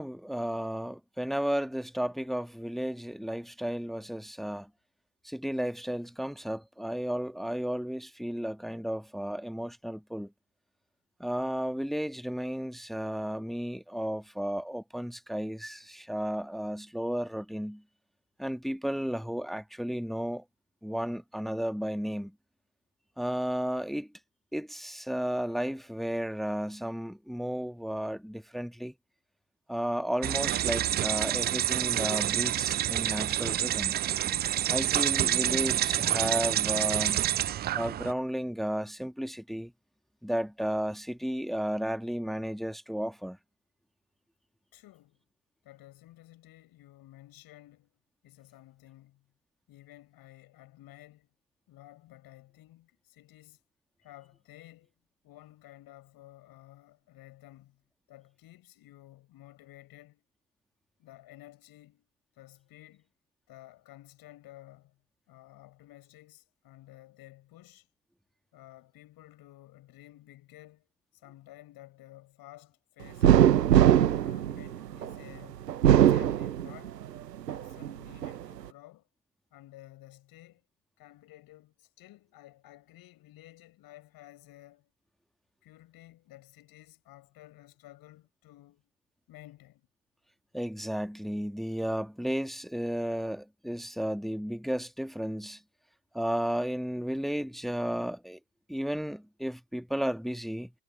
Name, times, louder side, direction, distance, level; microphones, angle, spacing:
voice 1, 0.0-4.7 5.2-10.3 11.2-17.8 18.4-20.4 20.8-22.3 23.2-24.1 24.5-28.9 29.7-33.9 34.7-37.3 37.7-39.7 40.2-43.4 90.5-95.6 96.1-98.4 98.7-100.7, equal, ahead, 1.9 m, -33 dB
sound 1, 30.2-38.1, right 12 dB, 20° right, 0.5 m, -28 dB
voice 2, 44.7-45.1 45.6-47.9 48.2-49.2 49.7-51.3 51.7-53.6 54.0-54.9 55.2-57.7 58.1-60.2 61.0-62.1 62.4-63.1 63.5-64.9 65.3-67.9 68.5-70.9 71.1-73.5 74.0-77.0 77.5-79.0 79.5-80.6 81.0-84.9 85.6-88.8 89.3-89.8, left 16 dB, 45° left, 6.8 m, -53 dB
sound 2, 73.2-75.1 75.7-77.0 77.5-78.4, right 11 dB, 75° right, 1.1 m, -21 dB
figure-of-eight pair, 70°, 50 cm